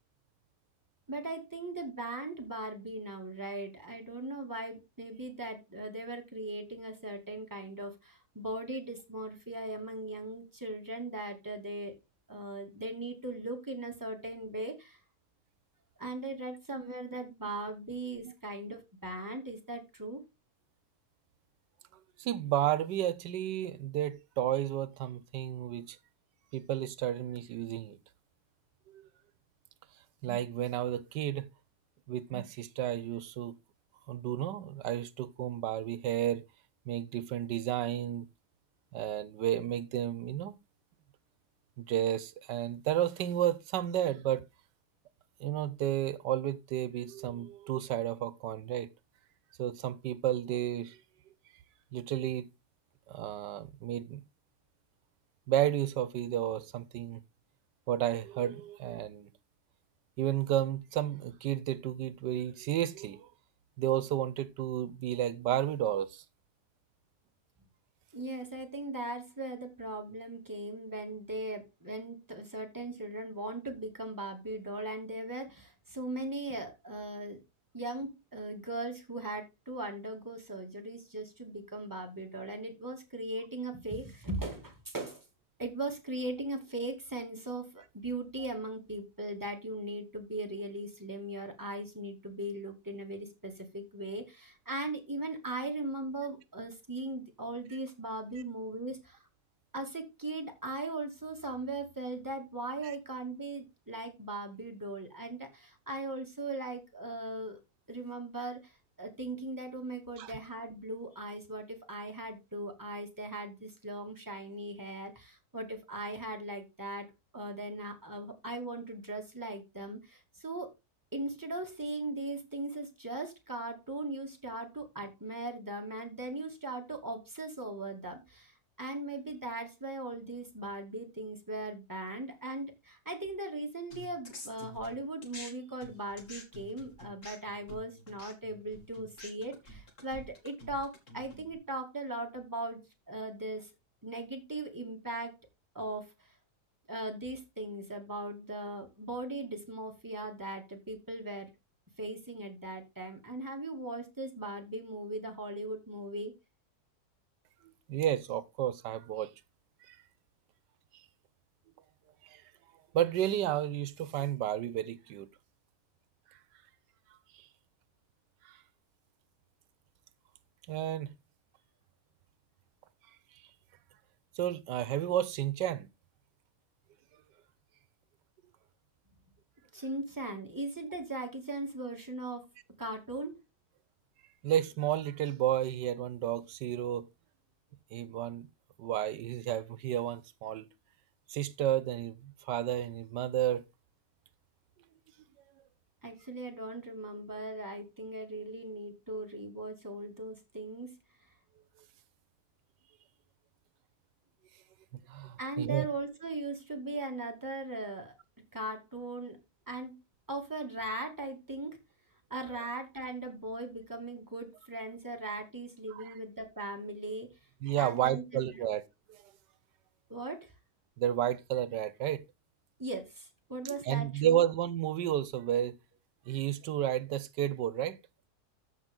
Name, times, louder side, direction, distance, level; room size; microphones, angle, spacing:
voice 1, 1.1-12.0 12.3-15.0 16.0-20.2 68.1-77.4 77.7-85.2 85.6-99.2 99.7-107.6 107.9-120.7 121.1-143.7 144.0-145.3 145.7-146.3 146.9-151.5 152.0-156.3 179.7-182.5 182.8-183.3 196.0-201.0 205.4-208.1 208.5-209.4 209.7-210.0 210.3-211.8 212.3-217.3 217.8-218.6 220.1-220.5 222.8-224.4, right 2 dB, 10° right, 2.4 m, -39 dB
voice 2, 22.2-26.0 26.5-28.0 28.9-29.1 30.2-31.5 32.1-33.6 34.1-36.4 36.9-38.3 38.9-40.6 41.8-44.5 45.4-48.9 49.6-51.0 51.9-52.5 53.1-54.2 55.5-57.2 57.9-59.3 60.2-63.3 63.8-66.2 102.8-102.9 110.2-110.4 157.9-159.3 159.9-160.0 162.2-162.4 162.9-165.3 167.3-167.5 168.4-168.6 170.7-171.1 174.4-175.9 184.4-187.1 187.9-188.5 188.8-190.7 191.3-193.6 205.1-205.9 215.9-216.1 217.6-218.8 219.1-219.2 221.0-222.2 223.6-225.8 226.3-228.0, right 12 dB, 90° right, 1.4 m, -32 dB
sound 1, 133.9-135.5 135.8-141.5, left 1 dB, 45° left, 2.9 m, -49 dB
14.0 x 5.7 x 3.7 m
omnidirectional pair, 1.8 m